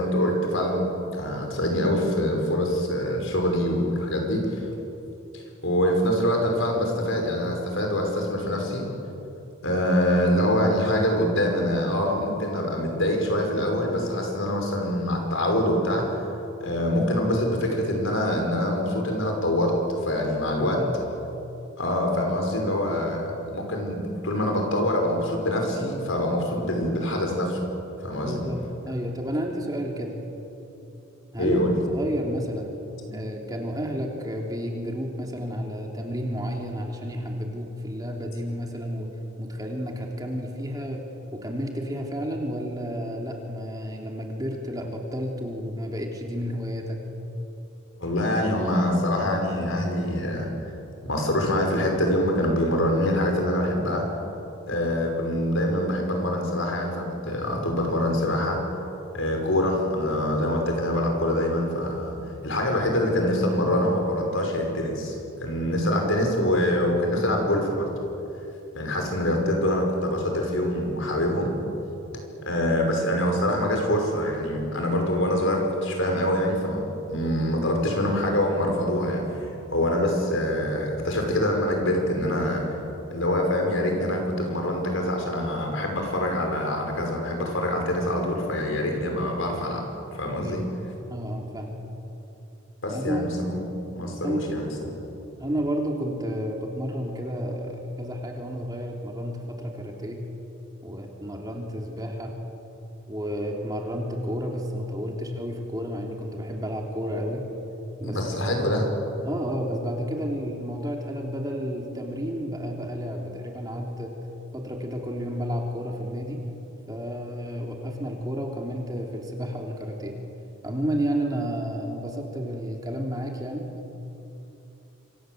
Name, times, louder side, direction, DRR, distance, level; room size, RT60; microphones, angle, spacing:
voice 1, 0.0-4.7 5.3-8.9 9.6-16.1 16.6-19.8 20.0-20.8 21.8-27.7 28.0-28.4 31.4-31.7 33.1-33.2 48.0-50.5 51.0-54.1 54.7-58.6 59.1-62.2 62.4-65.2 65.4-67.9 68.7-71.6 72.4-82.6 83.1-89.8 90.1-90.6 92.8-93.6 93.9-95.0 108.0-108.8, left 1 dB, 70° left, 2 dB, 5.7 m, -25 dB
voice 2, 20.6-20.9 28.2-30.2 31.3-31.6 31.9-32.7 33.1-47.0 90.4-90.6 91.1-91.8 92.9-93.3 94.2-94.4 95.4-100.2 100.8-102.4 103.1-107.5 108.0-108.7 109.2-114.1 114.5-116.4 116.9-120.2 120.6-123.7, equal, 20° right, 1 dB, 3.1 m, -31 dB
27.0 x 25.0 x 8.0 m, 3.0 s
head